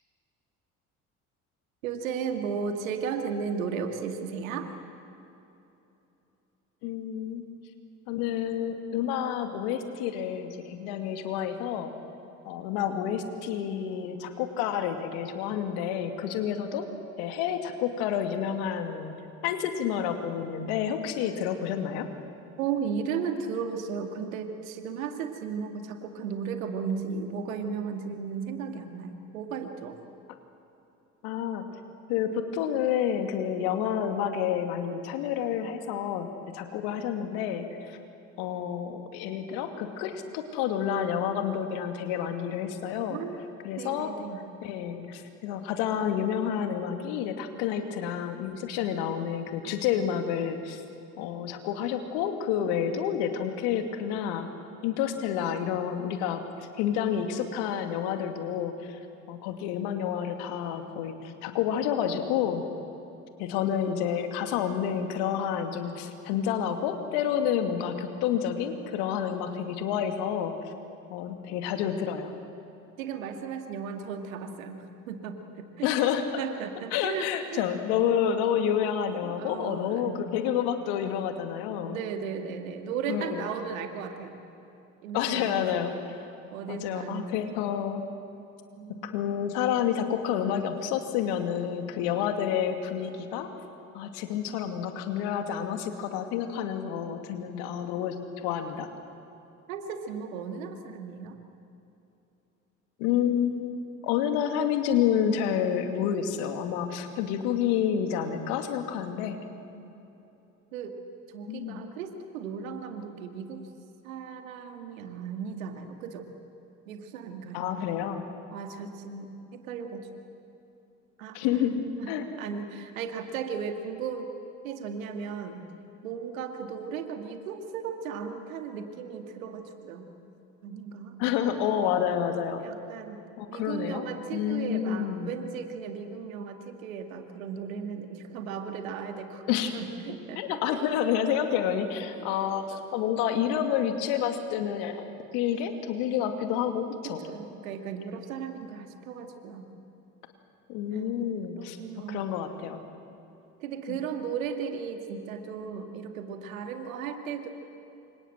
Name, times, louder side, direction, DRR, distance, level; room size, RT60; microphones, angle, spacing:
voice 1, 1.8-4.7 22.6-30.0 43.1-43.4 43.8-44.4 49.6-49.8 52.8-53.0 73.0-75.9 76.4-77.7 79.2-80.2 81.9-84.4 85.0-85.9 86.5-87.4 88.8-89.1 99.7-101.4 109.7-110.0 110.7-111.0 111.3-113.7 114.0-116.3 116.9-117.6 118.5-120.1 121.2-121.7 122.0-124.3 124.6-125.6 126.0-130.1 130.6-131.1 132.6-133.2 133.5-139.5 139.7-140.9 142.5-142.8 147.0-149.7 150.9-152.3 153.6-157.5, right 6 dB, 80° right, 5 dB, 2.3 m, -36 dB
voice 2, 6.8-7.4 8.1-11.9 12.5-16.9 17.2-19.1 19.4-22.1 31.2-31.6 32.1-36.3 36.5-38.0 38.4-43.2 43.6-44.1 44.6-50.8 51.2-54.5 54.8-59.0 59.3-62.6 63.4-70.7 71.1-72.3 75.8-76.4 76.9-82.0 83.1-83.4 85.1-85.9 86.7-88.0 89.0-93.5 93.9-98.9 103.0-103.8 104.0-109.4 111.5-111.9 117.5-118.2 121.3-122.2 131.2-132.6 133.4-134.1 134.3-135.3 139.5-139.7 140.3-147.2 150.7-151.8 152.1-152.8 153.9-154.0, left 9 dB, 70° left, 6 dB, 2.6 m, -29 dB
28.5 x 25.0 x 7.8 m, 2.9 s
hypercardioid pair, 55°, 40 cm